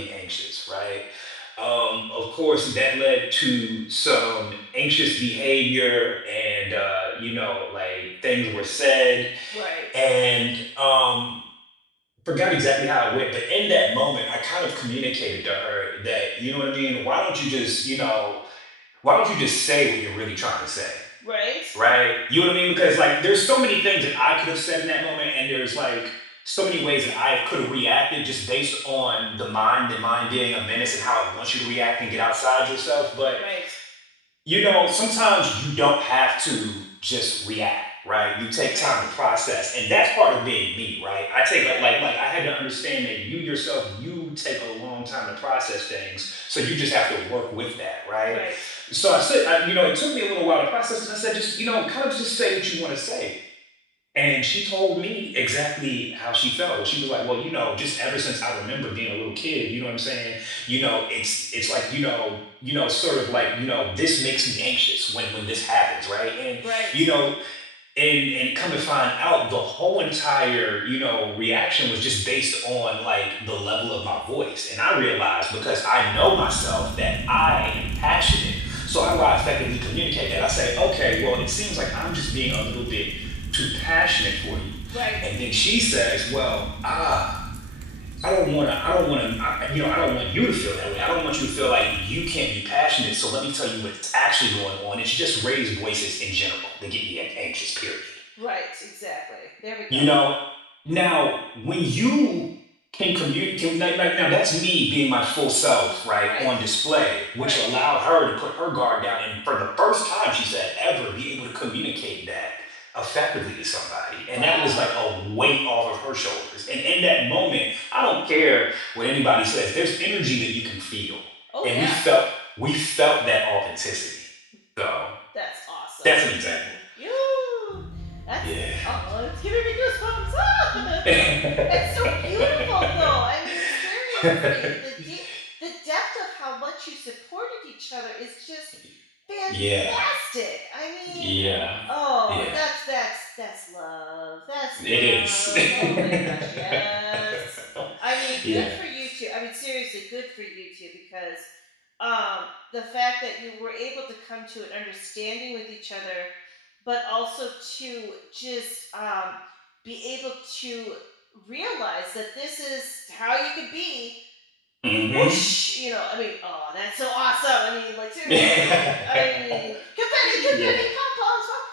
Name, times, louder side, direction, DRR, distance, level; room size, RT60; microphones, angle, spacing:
voice 1, 0.0-9.7 9.9-11.4 12.3-18.7 19.0-21.0 21.7-26.0 26.5-33.4 34.5-53.3 54.1-67.6 68.0-87.4 88.2-98.1 99.9-100.4 100.8-102.4 103.0-121.2 121.6-122.2 122.6-124.2 124.8-125.1 126.0-127.1 128.4-128.9 131.1-131.7 132.4-132.5 133.0-133.1 133.4-134.7 135.0-135.4 139.5-140.0 141.1-141.8 142.3-142.6 144.8-146.3 146.7-146.8 147.1-147.4 147.7-148.8 164.8-165.4 168.2-169.2 169.7-169.8 170.5-170.7, left 1 dB, 5° left, -6 dB, 1.0 m, -23 dB
voice 2, 9.5-9.9 21.2-21.7 33.4-33.8 38.7-38.9 41.7-41.9 48.3-48.7 66.6-66.9 84.9-85.2 98.4-100.1 106.2-106.5 107.4-107.6 114.3-114.9 121.5-122.0 125.3-126.1 127.0-127.8 128.3-128.4 128.8-131.0 131.7-138.9 139.3-139.6 139.9-141.4 141.8-143.1 143.4-147.3 148.0-151.4 152.0-152.5 152.7-153.9 154.2-156.3 156.9-159.3 159.8-161.0 161.5-164.1 165.1-171.7, left 2 dB, 30° left, -3 dB, 0.3 m, -28 dB
sound 1, 76.1-92.5, right 4 dB, 60° right, 0.3 m, -32 dB
sound 2, 127.7-133.3, equal, 80° left, 0.9 m, -33 dB
3.1 x 2.6 x 3.8 m, 0.69 s
head